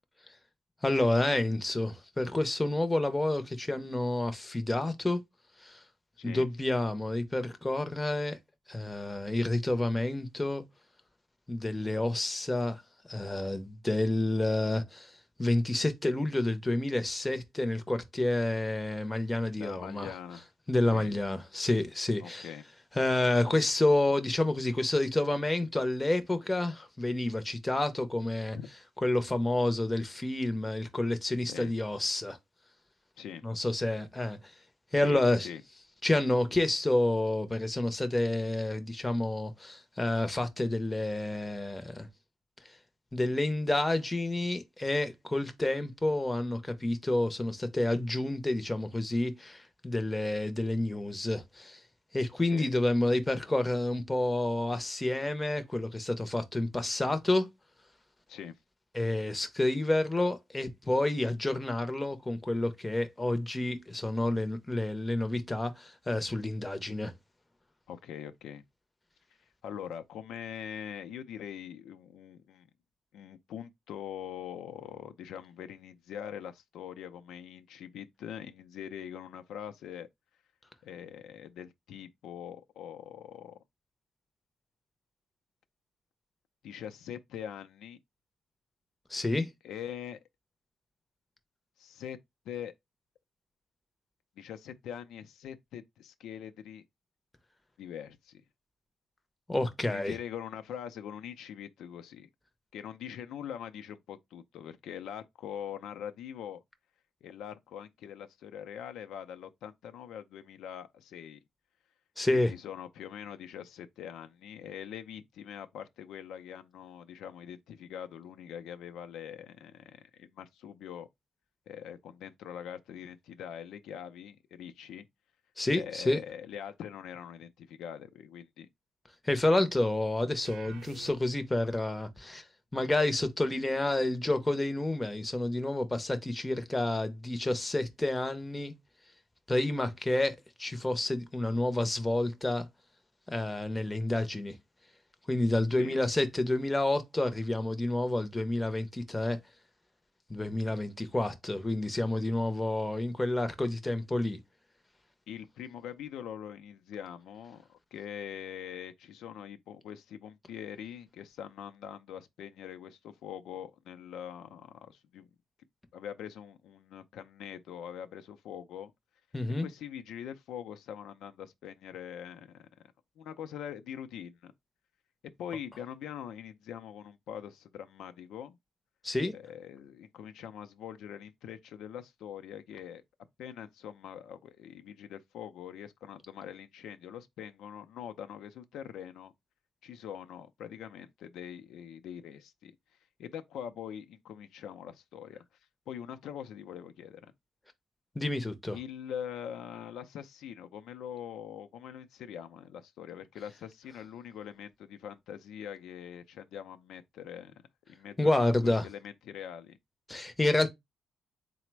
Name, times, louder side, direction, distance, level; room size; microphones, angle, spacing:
voice 1, 0.8-5.2 5.6-5.8 6.2-8.4 8.7-10.6 11.5-12.8 13.1-15.1 15.4-20.1 20.7-22.5 23.0-28.6 29.0-32.4 33.4-34.5 34.9-35.5 36.0-42.1 43.1-51.8 52.1-57.5 58.9-67.1 89.1-89.5 99.5-100.2 112.2-112.5 125.6-126.2 129.2-132.4 132.7-138.7 139.5-142.7 143.3-144.6 145.3-149.4 150.3-154.4 169.3-169.7 179.0-179.3 198.2-198.8 208.2-208.8 210.1-210.7, left 2 dB, 10° left, 0.5 m, -29 dB
voice 2, 6.2-6.5 19.6-20.4 20.9-21.1 22.2-22.6 28.5-28.7 31.5-31.7 33.2-33.4 34.9-35.6 52.4-52.7 58.3-58.6 67.9-68.6 69.6-72.7 73.1-80.1 80.8-83.6 86.6-88.0 89.6-90.2 91.8-92.2 92.5-92.7 94.4-96.8 97.8-98.4 99.9-102.3 102.7-106.6 107.2-111.4 112.3-121.1 121.7-125.1 125.8-128.7 145.7-145.9 155.3-165.3 165.9-168.9 169.6-172.7 173.2-174.5 175.4-178.6 179.3-183.0 183.4-189.3 189.8-192.7 193.2-195.4 195.9-197.3 198.7-207.5 207.9-209.8, left 9 dB, 85° left, 0.4 m, -43 dB
sound 1, 130.4-131.6, right 7 dB, 85° right, 0.5 m, -50 dB
4.0 x 2.0 x 4.4 m
cardioid pair, 160°, 0 cm